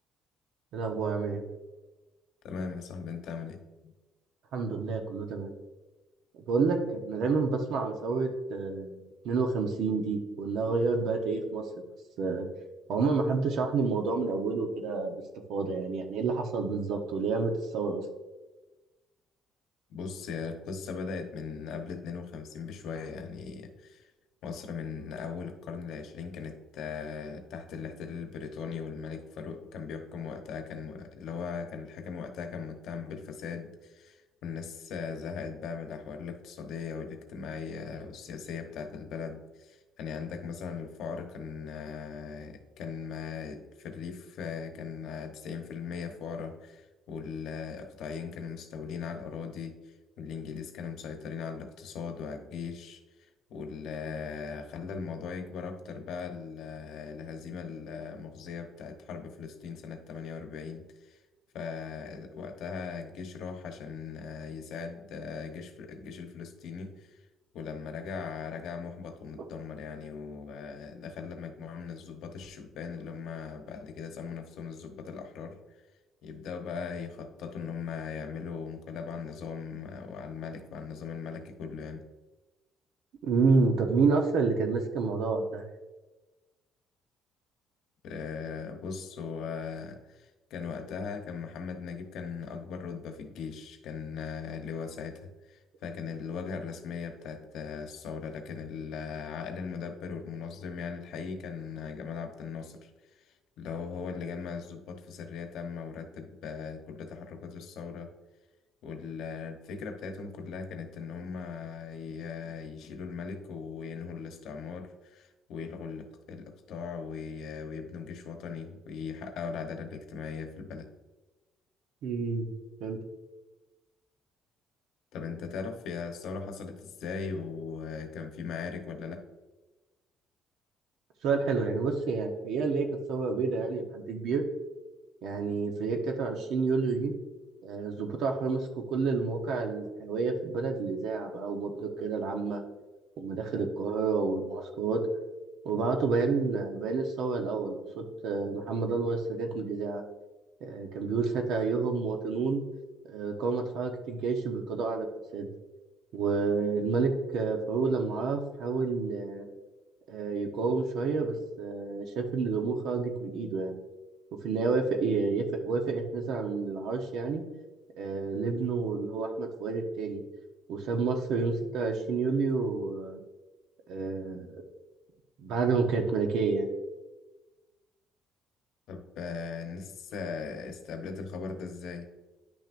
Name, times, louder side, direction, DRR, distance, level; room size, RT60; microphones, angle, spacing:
voice 1, 0.7-1.4 4.5-5.5 6.5-11.7 12.2-12.5 12.9-15.2 15.5-18.0 69.4-69.5 83.2-85.6 122.0-122.5 122.8-123.0 131.2-134.5 135.2-137.1 137.6-142.6 143.2-145.0 145.6-150.0 150.6-152.6 153.1-155.1 155.3-155.5 156.1-159.5 160.1-163.7 164.4-167.4 168.0-170.2 170.7-173.2 173.9-174.6 175.4-176.7, right 4 dB, 70° right, 4 dB, 1.0 m, -29 dB
voice 2, 2.4-3.9 19.9-24.1 24.4-53.0 53.5-61.2 61.5-67.2 67.5-75.6 76.2-82.0 88.0-102.9 103.2-108.1 108.8-120.9 125.1-129.2 178.9-182.0, left 5 dB, 70° left, 5 dB, 1.0 m, -39 dB
10.5 x 6.1 x 2.6 m, 1.2 s
cardioid pair, 145°, 0 cm